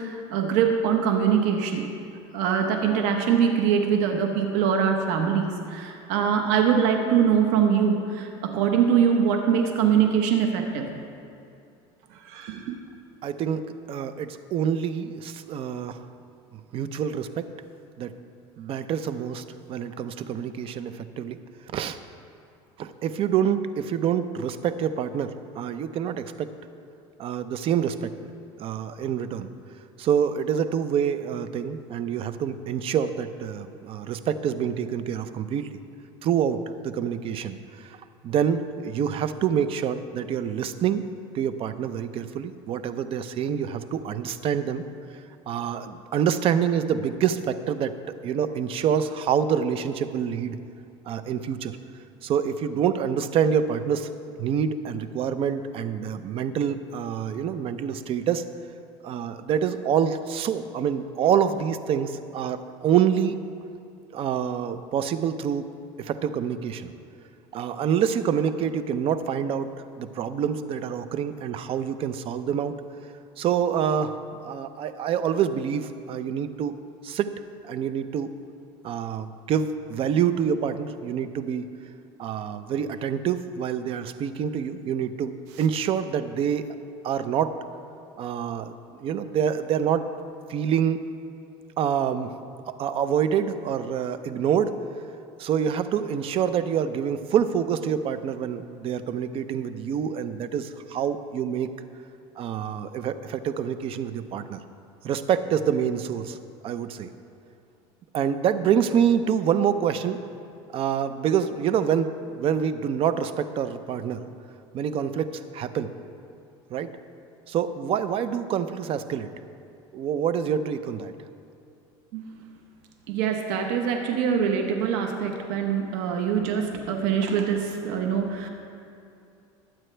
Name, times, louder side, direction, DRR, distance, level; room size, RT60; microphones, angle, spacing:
voice 1, 0.0-1.9 2.3-10.8 12.2-12.8 122.1-122.3 123.1-128.5, right 7 dB, 75° right, 3 dB, 1.1 m, -23 dB
voice 2, 13.2-16.0 16.5-17.5 18.0-18.1 18.6-21.4 21.7-22.0 22.8-26.5 27.2-28.1 28.6-29.5 30.0-35.7 36.2-38.0 38.2-41.0 41.3-44.8 45.5-47.9 48.2-50.6 51.0-51.8 52.2-54.1 54.4-58.5 59.0-63.3 64.1-65.7 66.0-66.9 67.5-69.7 70.0-72.7 73.4-76.7 77.0-77.3 77.6-78.3 78.8-81.6 82.2-85.3 85.6-86.8 87.0-87.6 88.2-88.7 89.0-90.1 90.5-91.0 91.8-92.3 92.7-94.7 95.4-101.7 102.4-104.6 105.0-106.4 106.6-107.1 108.1-110.2 110.7-114.3 114.7-115.9 116.7-116.9 117.5-119.3 119.9-121.1, right 8 dB, 45° right, 11 dB, 0.6 m, -26 dB
20.5 x 8.8 x 3.4 m, 2.6 s
cardioid pair, 130°, 13 cm